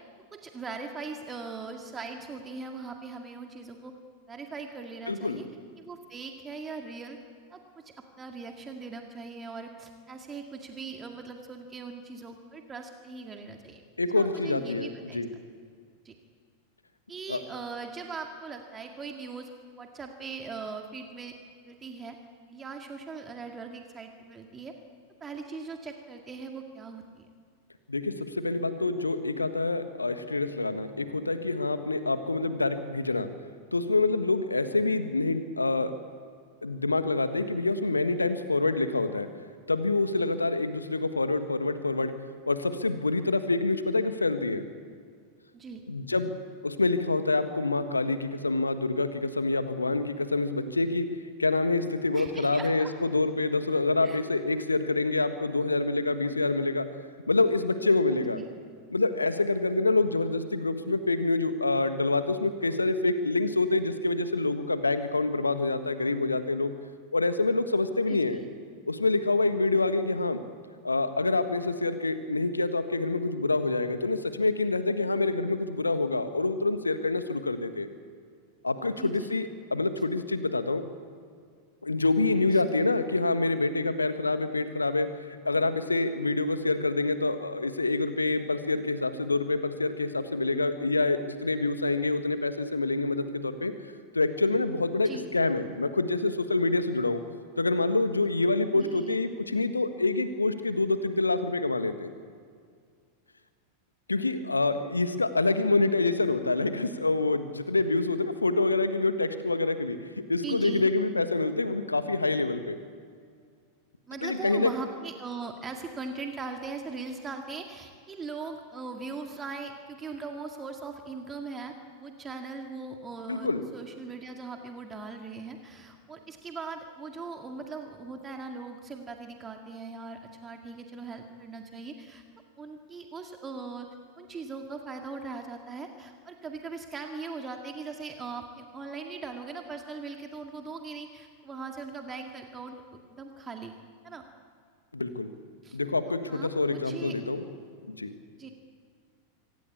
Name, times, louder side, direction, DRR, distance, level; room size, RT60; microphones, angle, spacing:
voice 1, 0.3-3.9 4.3-5.4 5.8-7.2 7.5-13.8 14.1-15.2 16.0-16.1 17.1-19.5 19.8-21.3 21.6-22.2 22.5-24.7 25.2-27.3 45.5-45.8 52.1-52.9 54.0-54.2 58.2-58.5 68.1-68.5 78.9-79.4 82.5-82.6 95.0-95.3 98.7-99.2 110.4-110.9 114.1-132.2 132.6-133.9 134.2-142.8 143.1-143.7 144.0-144.2 145.6-145.8 146.3-147.1 148.4-148.5, right 4 dB, 20° right, 3 dB, 2.1 m, -40 dB
voice 2, 5.1-5.4 14.0-15.3 17.3-17.4 27.9-33.3 33.7-35.9 36.6-39.3 39.7-42.1 42.5-44.7 45.9-46.3 46.6-51.1 51.4-56.9 57.3-58.4 58.9-66.7 67.1-68.4 68.9-70.4 70.8-77.9 78.6-80.8 81.8-85.1 85.4-93.7 94.1-97.2 97.6-102.1 104.1-112.8 114.2-114.7 123.3-123.6 144.9-145.3 145.7-147.4 147.9-148.1, left 3 dB, 80° left, 10 dB, 1.5 m, -26 dB
25.0 x 17.5 x 8.5 m, 2.1 s
figure-of-eight pair, 90°, 0 cm